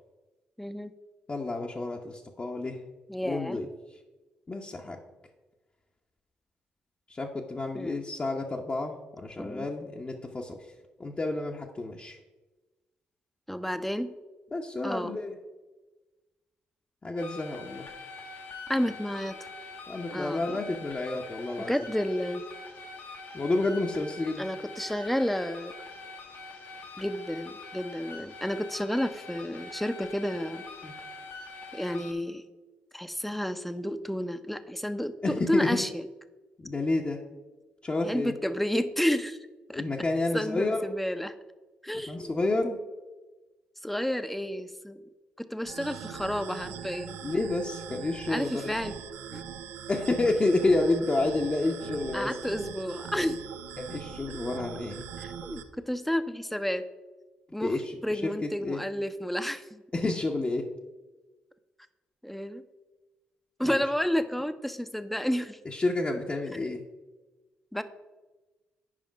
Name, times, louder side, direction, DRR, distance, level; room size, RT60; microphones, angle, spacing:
voice 1, 0.6-0.9 3.1-3.6 7.7-8.0 9.4-9.7 13.5-14.2 14.8-15.2 18.7-19.4 20.1-20.6 21.7-22.4 24.4-25.7 27.0-30.7 31.7-32.4 32.9-36.0 38.0-39.4 39.7-39.8 40.3-41.3 41.8-42.4 43.8-45.0 45.4-47.2 48.3-48.9 49.3-49.4 52.1-53.4 55.2-56.8 57.5-57.7 58.0-59.8 62.2-62.6 63.6-65.6 66.6-66.7 67.7-67.8, equal, 5° left, 10 dB, 0.7 m, -31 dB
voice 2, 1.3-2.8 3.2-3.7 4.5-5.0 7.1-10.6 11.0-12.2 14.5-15.4 17.0-17.9 19.9-21.7 23.3-24.5 30.8-30.9 35.2-35.8 36.6-37.2 37.8-38.3 39.7-40.8 42.1-42.8 47.2-48.8 49.9-52.3 53.8-55.0 57.6-58.8 59.9-60.7 63.6-63.8 65.6-66.8, left 2 dB, 30° left, -1 dB, 0.9 m, -30 dB
sound 1, 17.2-32.1, left 3 dB, 75° left, 1.3 m, -44 dB
sound 2, 45.6-55.6, right 8 dB, 75° right, 0.5 m, -41 dB
7.5 x 5.1 x 5.2 m, 1.2 s
hypercardioid pair, 50°, 4 cm